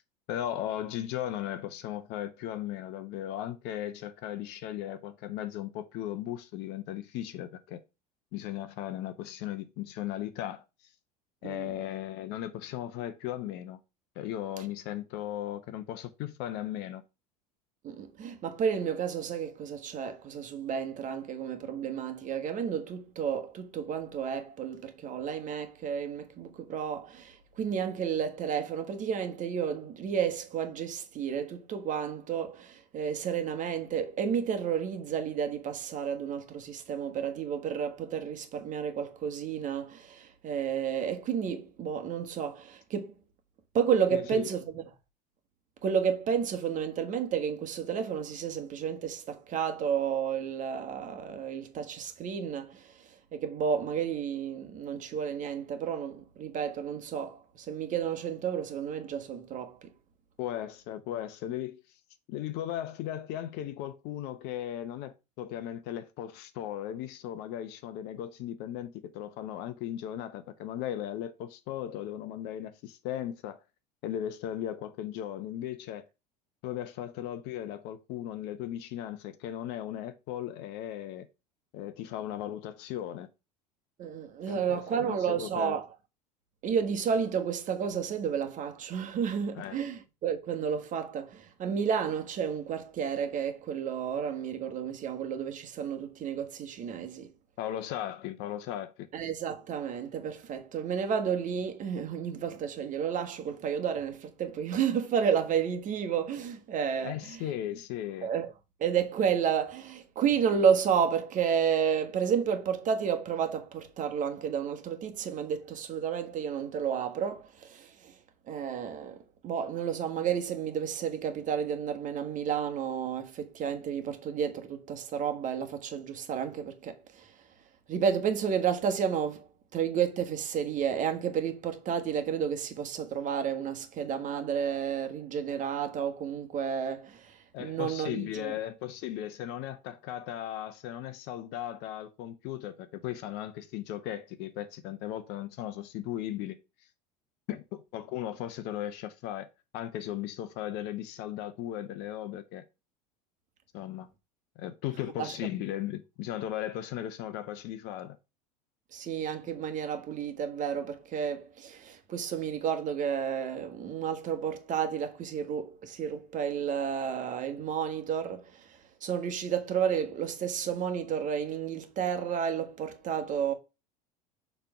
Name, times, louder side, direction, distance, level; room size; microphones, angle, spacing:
voice 1, 0.3-7.8 8.3-10.6 11.4-13.8 14.2-17.0 44.1-44.5 60.4-61.8 62.3-73.6 74.0-76.1 76.6-81.3 81.7-83.3 84.5-85.8 89.6-89.8 97.6-99.1 107.0-108.3 137.5-146.6 147.5-149.5 149.7-152.6 153.7-154.1 154.6-158.2, left 12 dB, 55° left, 0.9 m, -37 dB
voice 2, 11.4-11.7 17.8-43.1 43.7-44.8 45.8-59.9 84.0-85.9 86.6-97.3 99.1-107.4 108.2-108.5 108.8-118.1 118.5-127.3 127.9-138.5 155.2-155.3 158.9-173.5, right 7 dB, 40° right, 1.4 m, -31 dB
6.8 x 3.5 x 5.9 m
figure-of-eight pair, 75°, 21 cm